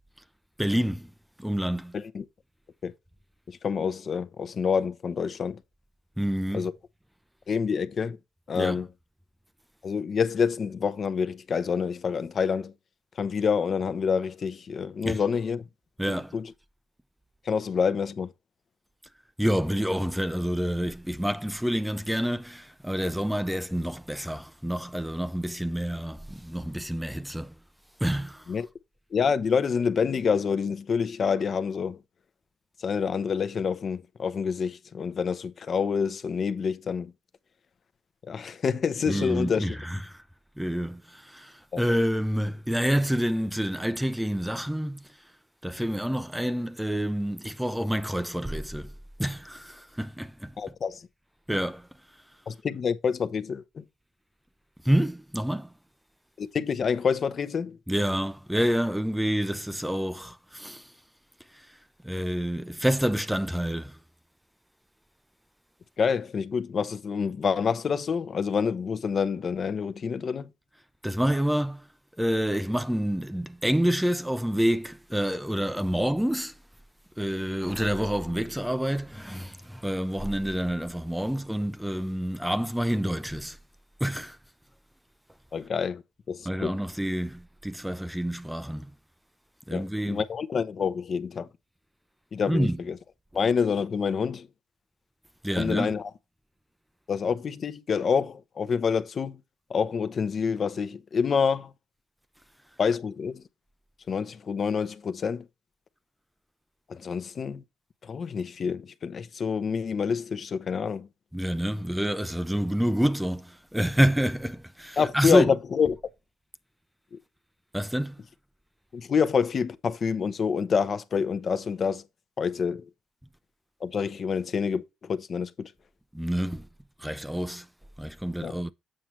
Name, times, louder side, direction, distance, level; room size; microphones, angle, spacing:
voice 1, 0.6-1.1 1.4-2.0 6.2-6.7 8.5-8.8 15.0-15.2 16.0-16.4 19.4-27.5 28.0-28.5 39.1-40.2 40.6-45.1 45.6-48.9 49.2-50.5 51.5-51.9 54.8-55.7 57.9-60.9 61.5-61.8 62.0-64.0 71.0-71.9 72.2-76.5 77.2-83.6 84.0-84.4 86.5-88.9 89.7-90.2 92.5-92.8 95.4-95.9 111.3-115.5 117.7-118.2 126.1-126.7 127.0-127.7 128.0-128.7, equal, 5° right, 0.5 m, -28 dB
voice 2, 1.9-2.2 2.8-2.9 3.5-5.6 6.5-6.7 7.5-8.2 8.5-8.9 9.8-12.7 13.2-15.6 16.3-16.5 17.4-18.3 28.5-28.7 29.1-32.0 32.8-37.1 38.2-39.8 41.7-41.8 50.6-51.0 52.5-53.6 56.4-57.8 66.0-70.5 85.5-86.0 86.3-86.8 89.7-91.5 92.3-93.0 93.3-94.5 95.6-96.1 97.1-99.4 99.7-101.7 102.8-103.4 104.1-105.5 106.9-107.6 108.0-111.1 115.0-115.9 118.9-122.0 122.4-122.8 123.8-125.7 128.4-128.5, left 6 dB, 50° left, 0.7 m, -27 dB
7.7 x 5.7 x 3.2 m
cardioid pair, 90°, 0 cm